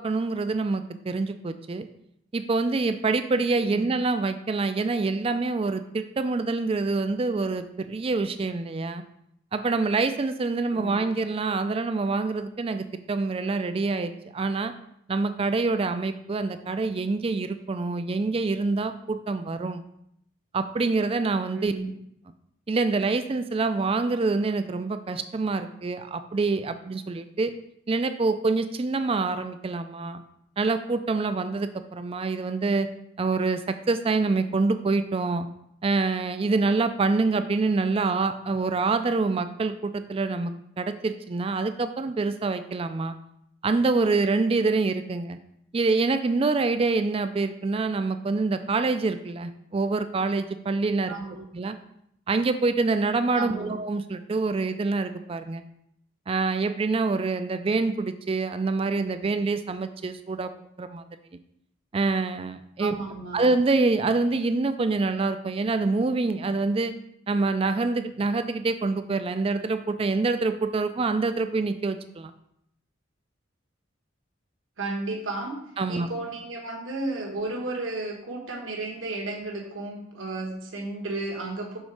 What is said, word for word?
க்கணுங்கிறது நமக்கு தெரிஞ்சு போச்சு. இப்போ வந்து எ படிப்படியா என்னலாம் வைக்கலாம்? ஏன்னா எல்லாமே ஒரு திட்டமிடுதல்ங்கிறது வந்து ஒரு பெரிய விஷயம் இல்லையா? அப்ப நம்ம லைசென்ஸ் வந்து நம்ம வாங்கிர்லாம். அதெல்லாம் நம்ம வாங்குறதுக்கு எனக்கு திட்டம் எல்லாம் ரெடி ஆயிருச்சு. ஆனா, நம்ம கடையோட அமைப்பு, அந்த கடை எங்கே இருக்கணும்? எங்கே இருந்தா கூட்டம் வரும்? அப்படிங்கிறத நான் வந்து இல்ல இந்த லைசென்ஸ்லாம் வாங்குறது வந்து எனக்கு ரொம்ப கஷ்டமா இருக்கு. அப்படி அப்படின்னு சொல்லிட்டு, இல்லன்னா இப்போ கொஞ்சம் சின்னமா ஆரம்பிக்கலாமா? நல்லா கூட்டம்லாம் வந்ததுக்கப்புறமா, இது வந்து அ ஒரு சக்சஸ் ஆயி நம்ம கொண்டு போயிட்டோம். அ இது நல்லா பண்ணுங்க அப்படின்னு நல்லா ஆ ஒரு ஆதரவு மக்கள் கூட்டத்தில நமக்கு கிடைச்சிருச்சுன்னா, அதுக்கப்புறம் பெருசா வைக்கலாமா? அந்த ஒரு ரெண்டு இதுலயும் இருக்குங்க. இது எனக்கு இன்னொரு ஐடியா என்ன அப்படி இருக்குன்னா, நமக்கு வந்து இந்த காலேஜ் இருக்குல்ல, ஒவ்வொரு காலேஜ் பள்ளிலாம் இருக்கு ஆமா, பார்த்தீங்களா? அங்கே போயிட்டு இந்த நடமாடும் ஆமா. உணவகம்னு சொல்லிட்டு ஒரு இதெல்லாம் இருக்கு பாருங்க. அ எப்படின்னா, ஒரு இந்த வேன் பிடிச்சு, அந்த மாரி இந்த வேன்லேயே சமைச்சு சூடா குடுக்குற மாதிரி. அ எப் ஆமாங்க. அது வந்து அது வந்து இன்னும் கொஞ்சம் நல்லாயிருக்கும். ஏன்னா, அது மூவிங் அது வந்து நம்ம நகர்ந்துகிட் நகர்த்திக்கிட்டே கொண்டு போயிரலாம். இந்த இடத்துல கூட்டம் எந்த இடத்துல கூட்டம் இருக்கோ, அந்த இடத்துல போய் நிக்க வச்சுக்கலாம். கண்டிப்பா. ஆமா. இப்போ நீங்க வந்து ஒரு ஒரு கூட்டம் நிறைந்த இடங்களுக்கும் அ சென்று அங்க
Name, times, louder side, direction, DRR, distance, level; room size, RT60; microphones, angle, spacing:
voice 1, 0.0-1.9 2.3-9.0 9.5-14.7 15.1-19.8 20.5-21.7 22.7-27.5 27.9-30.2 30.6-32.9 33.2-35.5 35.8-43.1 43.6-45.4 45.7-51.2 51.5-51.8 52.3-55.6 56.3-60.5 60.8-61.0 61.9-62.9 63.3-66.9 67.3-72.3 75.8-76.1, right 3 dB, 30° right, 10 dB, 0.4 m, -26 dB
voice 2, 3.6-3.9 10.7-11.1 21.5-21.9 51.1-51.4 53.3-53.7 62.8-63.5 74.8-75.6 75.9-81.8, right 2 dB, 75° right, 0 dB, 1.3 m, -33 dB
6.3 x 3.9 x 4.8 m, 0.75 s
head